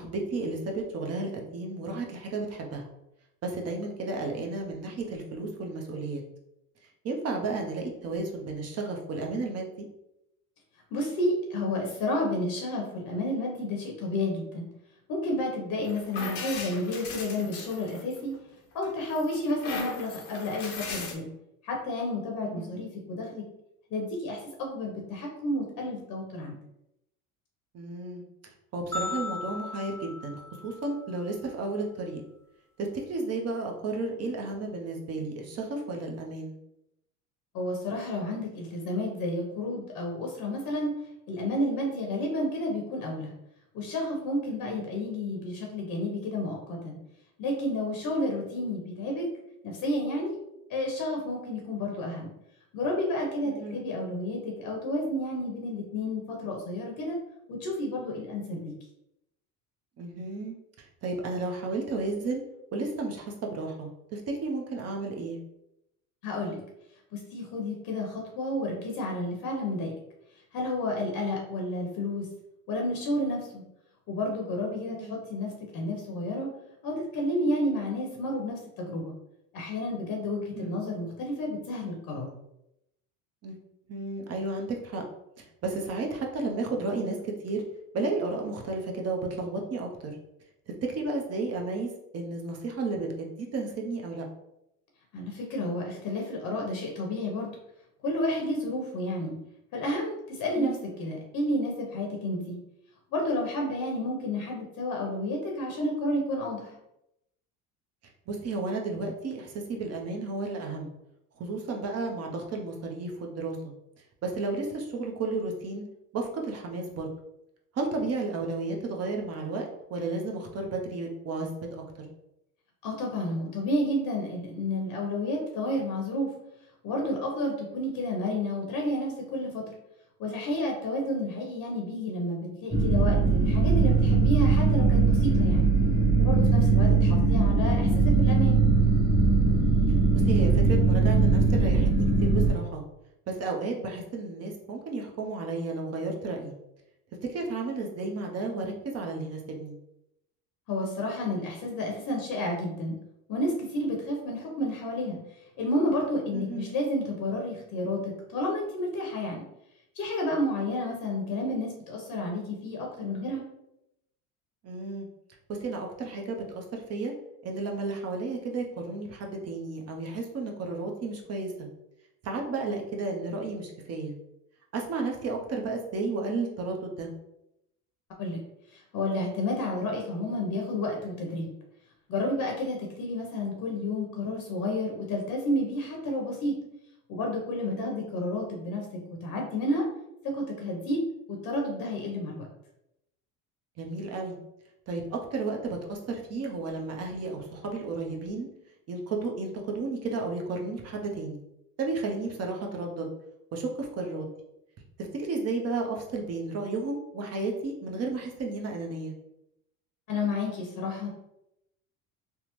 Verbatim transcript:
صاحبتي اللي سابت شغلها القديم وراحت لحاجة بتحبها، بس دايما كده قلقانة من ناحية الفلوس والمسؤوليات. ينفع بقى نلاقي التوازن بين الشغف والأمان المادي؟ بُصّي، هو الصراع بين الشغف والأمان المادي ده شيء طبيعي جدًا، ممكن بقى تبدئي مثلًا بحاجة جانبية كده جنب الشغل الأساسي، أو تحوّشي مثلًا مبلغ قبل أي فترة كبيرة، حتى يعني متابعة مصاريفِك ودخلِك هتدّيكِ إحساس أكبر بالتحكم وتقلل التوتر عندِك. مم. هو بصراحة الموضوع محير جدا، خصوصا لو لسه في أول الطريق. تفتكري ازاي بقى أقرر ايه الأهم بالنسبة لي، الشغف ولا الأمان؟ هو الصراحة لو عندِك التزامات زي قروض أو أسرة مثلًا، الأمان المادي غالبًا كده بيكون أولى، والشغف ممكن بقى يبقى ييجي بشكل جانبي كده مؤقتًا، لكن لو الشغل الروتيني بيتعبِك نفسيًا يعني، آآ الشغف ممكن يكون برضه أهم. جرّبي بقى كده مهم. تكتبي أولوياتِك أو توازني يعني بين الاتنين فترة قصيرة كده، وتشوفي برضه إيه الأنسب ليكِ. مهم. طيب أنا لو حاولت أوازن ولسه مش حاسة براحة، تفتكري ممكن أعمل ايه؟ هاقول لِك، بُصّي خدي كده خطوة وركّزي على اللي فعلًا مضايقِك، هل هو القلق والّا الفلوس والّا من الشغل نفسه؟ وبرضه جرّبي كده مهم. تحطّي لنفسِك أهداف صغيّرة أو تتكلّمي يعني مع ناس مرّوا بنفس التجربة، أحيانًا بجد وجهة مم. النظر المختلفة بتسهّل القرار. مهم. أيوة عندك حق. بس ساعات حتى لما اخد رأي ناس كتير بلاقي الآراء مختلفة كده وبتلخبطني أكتر. تفتكري بقى ازاي أميز إن النصيحة اللي بجد دي تناسبني أو لأ؟ على فكرة هو اختلاف الآراء ده شيء طبيعي برضه، كل واحد ليه ظروفه يعني، فالأهم تسألي مم. نفسِك كده إيه اللي يناسب حياتِك أنتِ؟ وبرضه لو حابة يعني ممكن نحدد سوا أولوياتِك عشان القرار يكون أوضح. بصي، هو أنا دلوقتي إحساسي بالأمان هو اللي أهم، خصوصا بقى مع ضغط المصاريف والدراسة. بس لو لسه الشغل كله روتين بفقد الحماس برضه. هل طبيعي الأولويات تتغير مع الوقت ولا لازم أختار بدري وأثبت أكتر؟ آه طبعًا، هو طبيعي جدًا ال إن الأولويات تتغيّر مع الظروف، وبرضه الأفضل تكوني كده مرنة وتراجعي نفسِك كل فترة، والحقيقة التوازن الحقيقي يعني بييجي لمّا بتلاقي كده وقت للحاجات اللي بتحبيها حتى لو كانت بسيطة يعني، وبرضه في نفس الوقت تحافظي على إحساسِك بالأمان. بُصّي، هي فكرة مراجعة النَفْس ريّحتني كتير بصراحة، بس أوقات باحس إن الناس ممكن يحكموا عليّا لو غيّرت رأيي. تفتكري أتعامل إزاي مع ده وأركّز على اللي يناسبني؟ هو الصراحة إن الإحساس ده أساسًا شائع جدًا، وناس كتير بتخاف من حكم اللي حواليها، المهم برضه إنِّك مش اهم. لازم تبرري اختياراتِك طالما أنتِ مرتاحة يعني. في حاجة بقى معيّنة مثلًا كلام الناس بتأثّر عليكِ فيه أكتر من غيرها؟ إمم. بُصّي، أنا أكتر حاجة بتأثّر فيّا إن لمّا اللي حواليّا كده يقارنوني بحد تاني أو يحسّوا إن قراراتي مش كويسة، ساعات باقلق كده إن رأيي مش كفاية. أسمع نَفْسي أكتر بقى إزاي وأقلل التردُّد ده؟ هاقول لِك، هو الاعتماد على رأيِك عمومًا بياخد وقت وتدريب، جرّبي بقى كده تكتبي مثلًا كل يوم قرار صغير وتلتزمي بيه حتى لو بسيط، وبرضه كل ما تاخدي اهم. قراراتِك بنفسِك وتعدّي منها، ثقتِك هتزيد والتردد ده هيقل مع الوقت. جميل أوي. طيب أكتر وقت باتأثّر فيه هو لمّا أهلي أو صحابي القريبين ينقدوا ينتقدوني كده أو يقارنوني بحد تاني، ده بيخلّيني بصراحة أتردد وأشُك في قراراتي. تفتكري إزاي بقى أفصل بين رأيهم وحياتي من غير ما أحس إني أنا أنانية؟ أنا معاكِ الصراحة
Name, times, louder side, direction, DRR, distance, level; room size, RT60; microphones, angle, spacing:
voice 1, 0.0-2.8 3.4-6.2 7.0-9.9 22.4-22.7 27.7-28.2 28.7-32.2 32.8-36.6 44.5-44.9 53.5-53.8 60.0-62.4 62.7-65.4 74.9-75.1 80.5-80.8 83.4-83.6 83.9-85.0 85.4-87.6 87.9-90.1 90.9-94.3 100.6-100.8 108.3-110.9 111.4-113.7 114.2-115.8 116.1-117.1 117.7-121.8 136.6-137.0 140.1-142.8 143.3-146.5 147.3-149.8 156.3-156.7 164.6-165.1 165.5-167.1 167.4-171.7 172.2-174.1 174.7-177.1 187.6-188.0 193.8-194.4 194.9-198.5 198.9-201.4 201.8-203.1 203.5-204.3 205.0-209.1, right 3 dB, 35° right, 1 dB, 0.6 m, -33 dB
voice 2, 10.9-14.6 15.1-18.3 18.7-21.3 21.6-23.4 23.9-26.6 37.5-40.9 41.3-43.3 43.7-47.0 47.4-49.3 49.6-50.4 50.7-52.3 52.7-57.2 57.5-58.7 66.2-66.6 67.1-69.9 70.5-72.3 72.7-73.6 74.1-76.5 76.8-79.1 79.5-82.3 95.1-97.5 98.0-99.3 99.7-102.6 103.1-106.7 122.8-126.3 126.8-129.6 130.2-135.7 136.2-138.6 150.7-152.9 153.3-155.2 155.6-159.4 159.9-163.4 178.2-178.4 178.7-181.5 182.1-186.5 187.1-189.9 190.2-192.5 210.1-211.1, left 1 dB, 50° left, 0 dB, 0.8 m, -31 dB
sound 1, 15.8-18.4 18.8-21.1, left 5 dB, 80° left, 0.9 m, -39 dB
sound 2, 28.9-31.3, left 3 dB, 5° left, 0.3 m, -37 dB
sound 3, 132.7-142.5, right 4 dB, 10° right, 1.0 m, -21 dB
3.4 x 2.0 x 2.9 m, 0.84 s
supercardioid pair, 100°, 43 cm